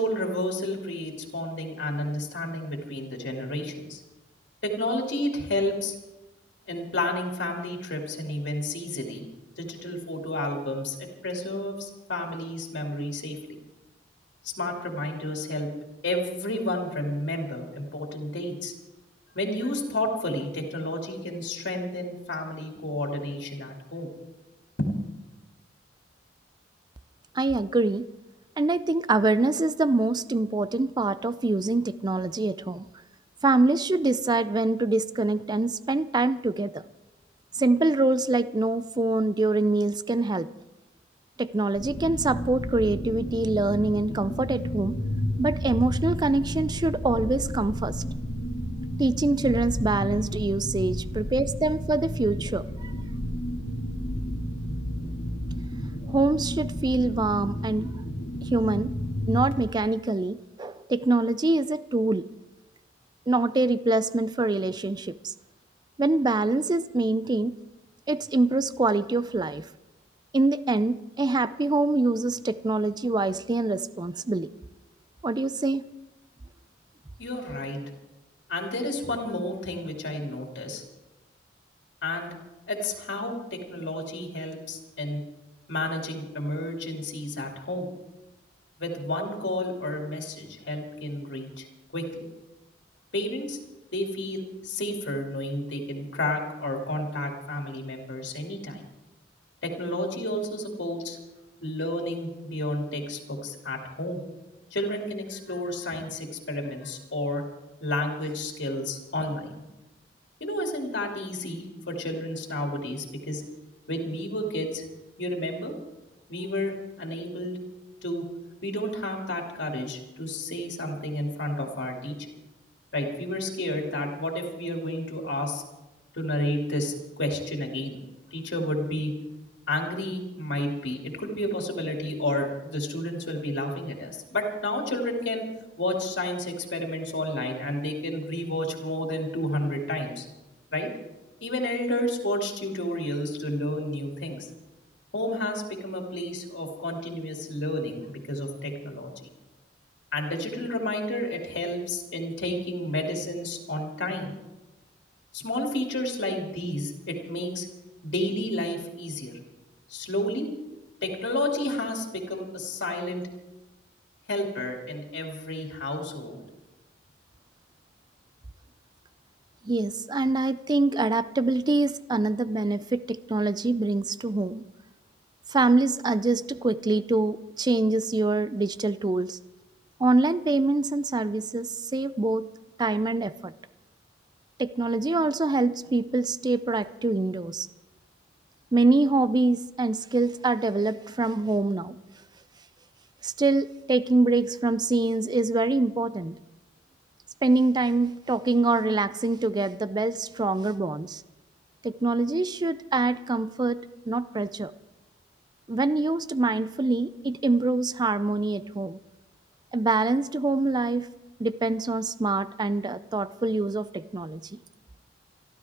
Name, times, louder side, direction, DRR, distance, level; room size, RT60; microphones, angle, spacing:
voice 1, 0.0-4.0 4.6-5.9 6.7-9.2 9.6-13.4 14.6-15.7 16.0-18.7 19.3-24.1 24.8-25.1 77.2-77.8 78.5-80.8 82.0-82.3 82.7-85.2 85.7-87.9 88.8-91.7 91.9-92.0 93.1-93.6 93.9-98.9 99.6-101.2 101.6-104.2 104.7-107.4 107.8-109.6 110.4-113.4 113.9-114.8 115.2-115.7 116.3-117.6 118.0-118.2 118.6-122.3 122.9-125.6 126.1-126.9 127.2-128.0 128.3-129.1 129.7-135.4 135.8-140.3 140.7-140.9 141.4-144.5 145.1-149.1 150.1-154.3 155.3-157.7 158.0-159.4 159.9-160.5 161.0-163.2 164.3-166.4, left 1 dB, 80° left, 2 dB, 2.7 m, -31 dB
voice 2, 27.3-28.1 28.6-32.9 33.4-36.8 37.6-40.5 41.4-45.0 45.4-48.0 49.0-52.9 55.0-55.1 56.1-57.9 58.4-58.9 59.3-62.3 63.3-65.3 66.0-67.6 68.1-69.6 70.3-74.5 75.2-75.9 169.6-174.6 175.5-179.4 180.0-182.5 182.8-183.5 184.6-187.7 188.7-192.0 193.2-196.4 197.4-201.2 201.8-203.8 204.1-204.7 205.7-209.0 209.7-211.1 211.4-214.6, right 2 dB, 25° right, 16 dB, 0.4 m, -25 dB
sound 1, 41.8-59.5, equal, 55° left, 2.3 m, -32 dB
28.5 x 12.0 x 3.6 m, 1.0 s
head